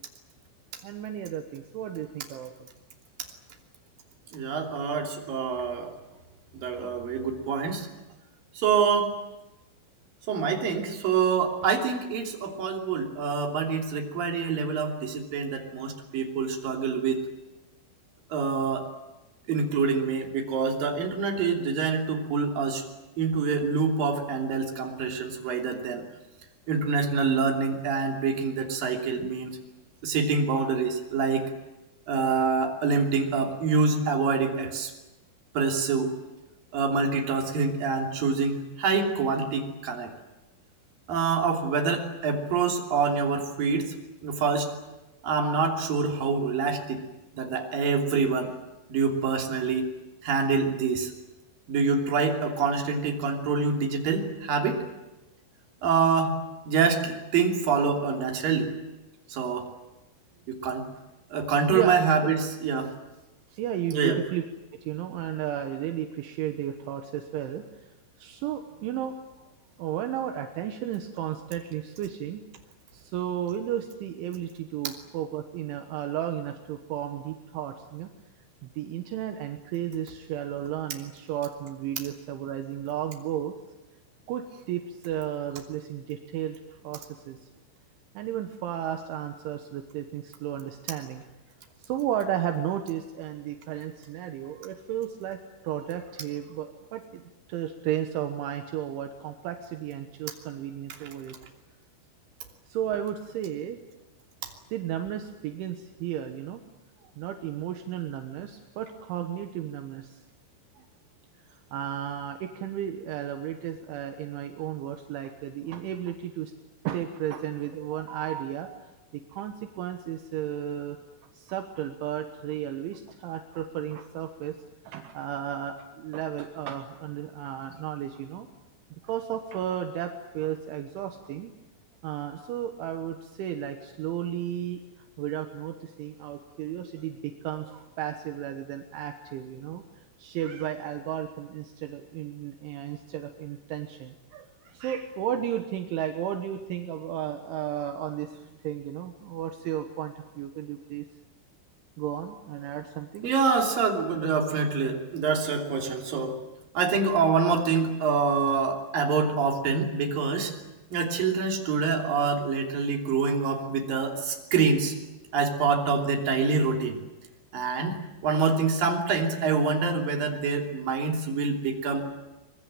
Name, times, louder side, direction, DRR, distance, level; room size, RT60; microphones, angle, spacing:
voice 1, 0.8-2.7 61.7-62.0 62.2-62.3 63.6-64.5 64.8-69.1 69.8-72.4 72.9-78.1 78.6-83.5 84.3-87.4 88.2-91.2 91.8-97.2 97.5-101.4 102.7-103.8 104.7-106.6 107.0-110.2 110.8-110.9 111.5-116.5 116.9-121.0 121.3-124.6 124.9-128.5 129.0-131.5 132.0-134.8 135.2-151.1 152.0-153.3, right 11 dB, 75° right, 6 dB, 3.5 m, -33 dB
voice 2, 4.3-5.9 6.5-7.9 8.6-9.1 10.3-17.2 18.3-18.9 19.5-22.8 23.2-26.0 26.7-29.5 30.0-31.5 32.1-34.9 35.5-36.1 36.7-40.1 41.1-43.9 44.2-44.7 45.2-47.0 47.3-48.5 48.9-49.9 50.2-51.1 51.7-54.8 55.8-56.4 56.7-58.7 59.3-59.7 60.5-60.9 61.3-62.9 63.9-64.2 153.2-156.4 156.7-160.5 160.9-164.9 165.3-167.0 167.5-172.1, right 5 dB, 50° right, 2 dB, 4.3 m, -26 dB
24.5 x 22.5 x 9.0 m, 1.0 s
omnidirectional pair, 5.7 m